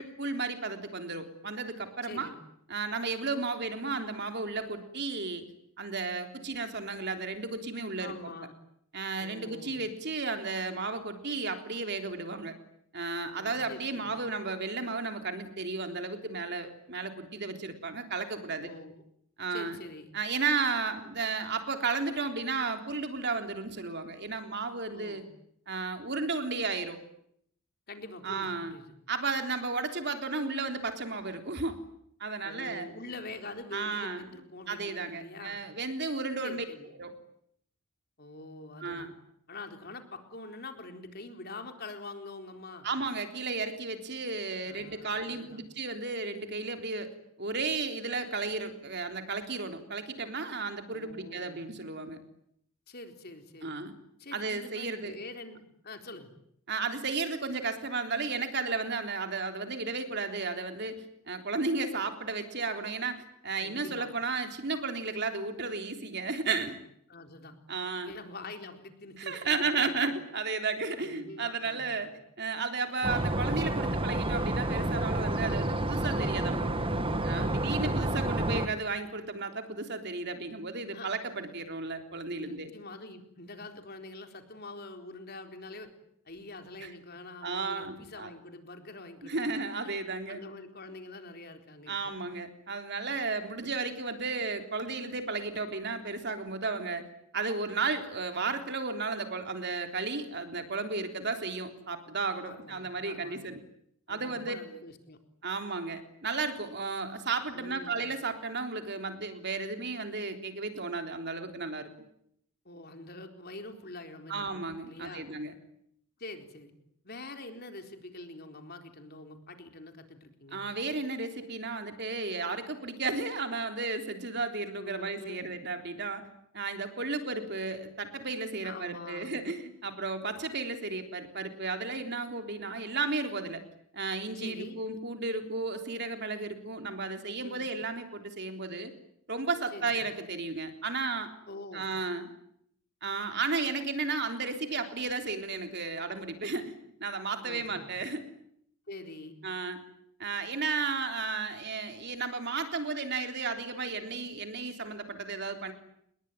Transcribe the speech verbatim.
கூழ் மாரி பதத்துக்கு வந்துரும். வந்ததுக்கு அப்புறமா, சரி. அ நம்ம எவ்வளோ மாவு வேணுமோ, அந்த மாவ உள்ள கொட்டி, அந்த குச்சி நான் சொன்னேங்கல்ல, அந்த ரெண்டு குச்சியுமே உள்ள இருக்கும் ஆமா. அப்ப. அ ஓ! ரெண்டு குச்சி வச்சு, அந்த மாவ கொட்டி அப்படியே வேக விடுவாங்க. அ அதாவது அப்படியே சரிங்க. மாவு நம்ப வெள்ள மாவு நம்ம கண்ணுக்கு தெரியும். அந்த அளவுக்கு மேல மேல கொட்டி தான் வச்சிருப்பாங்க. கலக்கக்கூடாது. ஓ! ஆ சரி, சரி. அ ஏன்னா, த அப்ப கலந்துட்டோம் அப்படின்னா, புருண்டு புருண்டா வந்துரும்ன்னு சொல்லுவாங்க. ஏன்னா மாவு வந்து ஓ! அ உருண்ட உருண்டையா ஆயிரும். கண்டிப்பா. ஆ புரியுது, புரியுது. அப்ப அத நம்ப உடைச்சு பார்த்தோம்னா, உள்ள வந்து பச்ச மாவு இருக்கும். ஓ! அதனால உள்ள வேகாது, ஆ வெளிய வெந்திருக்கும் அப்படிங்கிறீங்க அதேதாங்க. இல்லையா? அ வெந்து உருண்ட சரி, உருண்டையா சரி. ஆயிரும். ஓ! ஆ. அதுதான். ஆனா அதுக்கான பக்குவம் என்னன்னா, அப்ப ரெண்டு கையும் விடாம கலருவாங்க உங்க அம்மா. ஆமாங்க. கீழ இறக்கி வச்சு ஆ ரெண்டு கால்லயும் அதுதான். புடிச்சு வந்து ரெண்டு கையிலயும் அப்படியே ஒரே இதுல கலையிற அந்த கலக்கிரணும். கலக்கிட்டோம்னா, அந்த புருடு பிடிக்காது ஓ! அப்படின்னு சொல்லுவாங்க. சரி, சரி, ஆ. சரி. சரி அது இது மாதிரி செய்யறது வேற என்ன ஆ சொல்லுங்க. அ அது செய்யறது கொஞ்சம் கஷ்டமா இருந்தாலும், எனக்கு அதுல வந்து அந்த அத அத வந்து விடவே கூடாது. அத வந்து அ குழந்தைங்க சாப்பிட வச்சே ஆகணும். ஏன்னா, அ இன்னும் கண்டிப்பா. சொல்லப்போனா சின்ன குழந்தைங்களுக்கெல்லாம் அது ஊட்டுறது ஈஸிங்க. அதுதான். ஆ. ஏன்னா வாயில அப்படியே திணிச்சு விட்டுருவாங்க. அதேதாங்க. கண்டிப்பா, அதனால கண்டிப்பா. அ அத அப்ப அந்த குழந்தையில குடுத்து பழகிட்டோம் அப்டின்னா, பெருசானாலும் வந்து அது வந்து புதுசா தெரியாது நமக்கு. அ திடீர்னு புதுசா கொண்டு போய் எங்கேயாவது வாங்கி குடுத்தோம்னா தான் புதுசா தெரியுது அப்டிங்கும்போது, இது ஆ பழக்கப்படுத்திர்றோம்ல குழந்தையிலேருந்தே. நிச்சயமா. அதுவும் இப் இந்த காலத்து குழந்தைங்கலாம் சத்து மாவு உருண்டை அப்படின்னாலே, ஐய! அதெல்லாம் எங்களுக்கு வேணாம். ஆ. அமைதியா பீஸா அ வாங்கி குடு, பர்கர் வாங்கி குடு. அதேதாங்க. அந்த மாரி குழந்தைங்க தான் நெறையா இருக்காங்க இப்போ. ஆமாங்க. அதனால முடிஞ்ச வரைக்கும் வந்து குழந்தையிலேருந்தே பழகிட்டோம் அப்டின்னா, பெருசாகும்போது அவங்க அது ஒரு நாள் அ வாரத்துல ஒரு நாள் அந்த கொ அந்த களி, அந்த குழம்பு இருக்க தான் செய்யும். சாப்ட்டு தான் ஆகணும். அந்த மாரி கண்டிஷன். பரவாயில்லைங்க. அது ரொம்ப வந்து நல்ல விஷயம். ஆமாங்க. நல்லாருக்கும். அ சாப்பிட்டோம்னா ம். காலையில சாப்பிட்டோம்னா உங்களுக்கு மத்த வேற எதுவுமே வந்து கேட்கவே தோணாது. அந்த அளவுக்கு நல்லாருக்கும். ஓ! அந்த அளவுக்கு வயிறும் ஃபுல் ஆயிடுற மாரி இருக்கும். ஆமாங்க. இல்லையா? அதேதாங்க. சரி, சரி. வேற என்ன ரெசிபிகள் நீங்க உங்க அம்மா கிட்ட இருந்தோ, உங்க பாட்டி கிட்ட இருந்தோ கத்துட்டு இருக்கீங்க? ஆ வேற என்ன ரெசிபினா வந்துட்டு யாருக்கும் பிடிக்காது. ஆனா வந்து செஞ்சு தான் தீரணுங்கிற மாரி செய்யறது ம். என்ன அப்டின்னா, அ இந்த கொள்ளு பருப்பு, தட்டப்பையில செய்ற ஆமா. பருப்பு, அப்புறம் பச்சை பயிர்ல செய்ற பரு பருப்பு அதெல்லாம் என்ன ஆகும் அப்டின்னா, எல்லாமே இருக்கும் அதுல. அ இஞ்சி சரி. இருக்கும், பூண்டு இருக்கும், சீரக மிளகு இருக்கும். நம்ம அத செய்யும்போதே ம். எல்லாமே போட்டு செய்யும்போது, ரொம்ப சத்தா சரி, சரி. எனக்கு தெரியுங்க. ஆனா, ஓ! ஆ ஆ ஆனா எனக்கு என்னன்னா, அந்த ரெசிபி அப்படியே தான் செய்யணும்னு எனக்கு அடம் பிடிப்பேன். நான் அத மாத்தவே ஓஹோ! மாட்டேன். சரி. ஆ, ஆ ஏன்னா, அ எ எ நம்ம மாத்தம்போது என்ன ஆயிருது, அதிகமா எண்ணெய் எண்ணெய் சம்மந்தப்பட்டது ஏதாவது பண்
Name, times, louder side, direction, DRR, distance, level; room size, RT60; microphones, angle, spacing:
voice 1, 0.0-2.3 2.7-5.5 5.8-8.3 8.9-12.5 12.9-18.7 19.4-19.8 20.1-25.2 25.7-27.0 28.2-28.7 29.1-31.8 32.2-32.9 33.7-34.2 34.7-36.7 37.0-37.1 38.8-39.1 42.8-47.1 47.4-52.2 53.6-53.9 54.3-55.2 56.7-66.8 67.7-68.1 69.2-76.7 77.2-82.7 86.8-86.9 87.4-88.3 89.2-90.4 91.9-97.0 97.3-103.6 104.1-104.6 105.4-111.9 114.3-115.5 120.5-126.2 126.5-133.6 133.9-138.9 139.3-141.3 141.7-142.3 143.0-146.7 147.0-148.2 149.4-149.8 150.2-155.7, right 4 dB, 50° right, 6 dB, 3.6 m, -33 dB
voice 2, 2.0-2.4 8.0-8.6 9.2-9.8 13.4-14.2 18.6-19.0 19.5-20.1 24.9-25.3 27.9-28.9 32.4-35.6 36.4-36.9 38.2-39.1 39.5-42.9 44.6-45.6 50.9-51.6 52.9-53.8 54.2-56.3 63.6-64.1 67.1-67.6 68.0-70.1 71.0-71.9 77.3-77.8 80.9-81.1 82.4-85.9 86.3-89.5 89.8-89.9 90.3-92.2 102.4-103.5 104.1-105.2 107.5-108.0 112.6-115.3 116.2-116.7 117.0-120.6 124.8-125.5 128.6-129.3 134.3-134.8 137.4-137.7 139.7-139.9 141.5-141.9 147.4-147.9 148.9-149.3, left 2 dB, 45° left, 6 dB, 4.1 m, -45 dB
sound 1, 73.0-78.7, right 1 dB, 25° right, 2.2 m, -29 dB
29.5 x 21.5 x 9.3 m, 0.71 s
head